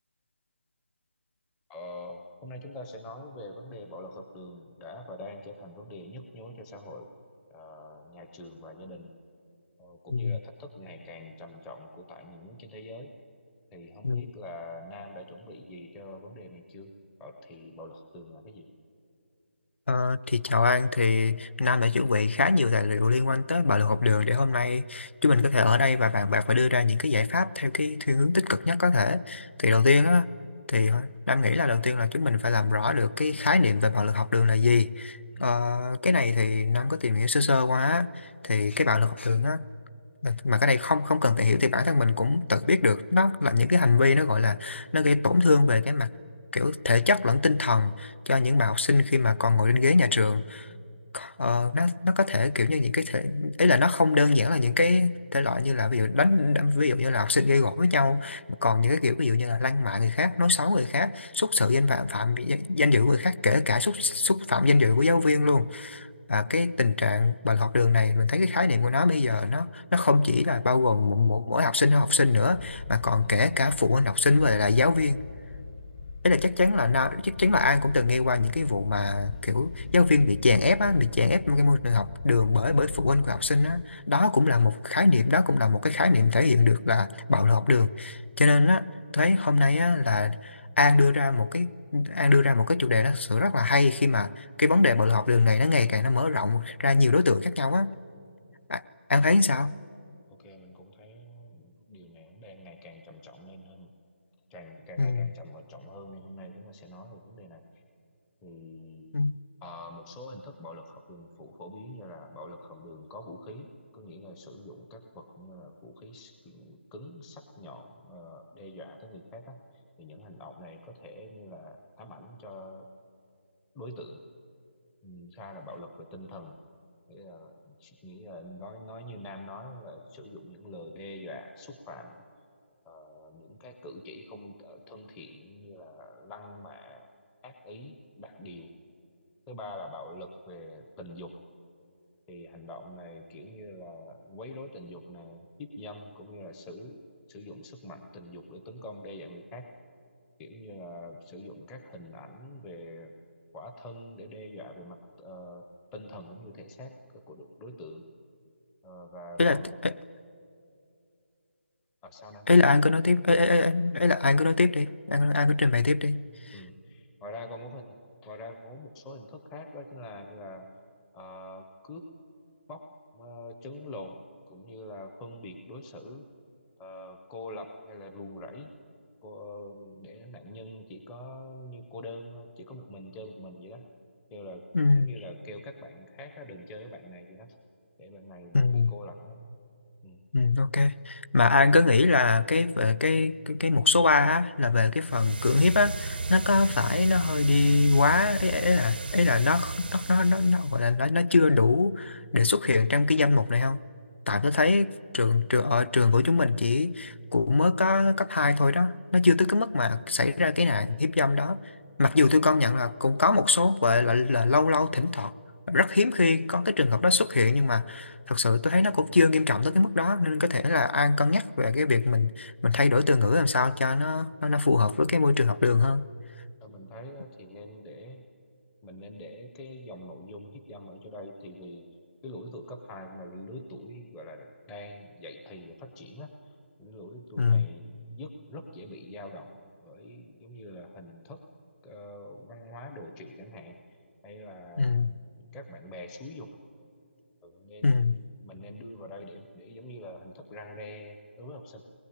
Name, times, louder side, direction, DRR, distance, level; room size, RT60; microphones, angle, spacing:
voice 1, 1.7-7.1 7.5-9.1 9.8-13.1 13.7-16.9 17.2-18.7 35.3-35.5 61.6-61.8 73.2-73.5 76.4-76.6 100.3-103.9 104.5-107.8 108.4-109.1 109.6-119.6 120.0-122.9 123.7-124.2 125.0-126.6 127.1-132.2 132.8-137.1 137.4-138.7 139.5-141.4 142.3-147.0 147.3-149.7 150.4-153.1 153.5-155.6 155.9-158.1 158.8-159.8 162.0-162.5 166.5-170.7 171.1-172.0 172.7-174.2 174.5-176.2 176.8-178.7 179.2-183.9 184.3-187.5 188.0-189.4 190.0-190.2 212.2-212.6 226.6-228.2 228.8-231.9 232.2-241.4 241.8-243.8 244.2-246.5 247.4-251.8, left 1 dB, 5° left, 5 dB, 0.5 m, -44 dB
voice 2, 19.9-30.3 30.7-39.7 40.2-46.1 46.5-50.7 51.1-75.2 76.2-97.9 98.7-98.8 99.1-99.8 105.0-105.3 109.1-109.3 159.4-159.9 162.5-166.2 184.7-185.1 188.5-189.0 190.3-203.8 204.3-211.6 212.0-215.3 215.7-226.1 237.4-237.7 244.8-245.2 247.8-248.2, left 4 dB, 70° left, 16 dB, 0.6 m, -23 dB
Wind, 72.5-83.8, left 4 dB, 35° left, 0.7 m, -40 dB
sound 1, 195.0-200.9, right 4 dB, 50° right, 0.5 m, -34 dB
23.0 x 20.0 x 10.0 m, 2.5 s
hypercardioid pair, 175°, 7 cm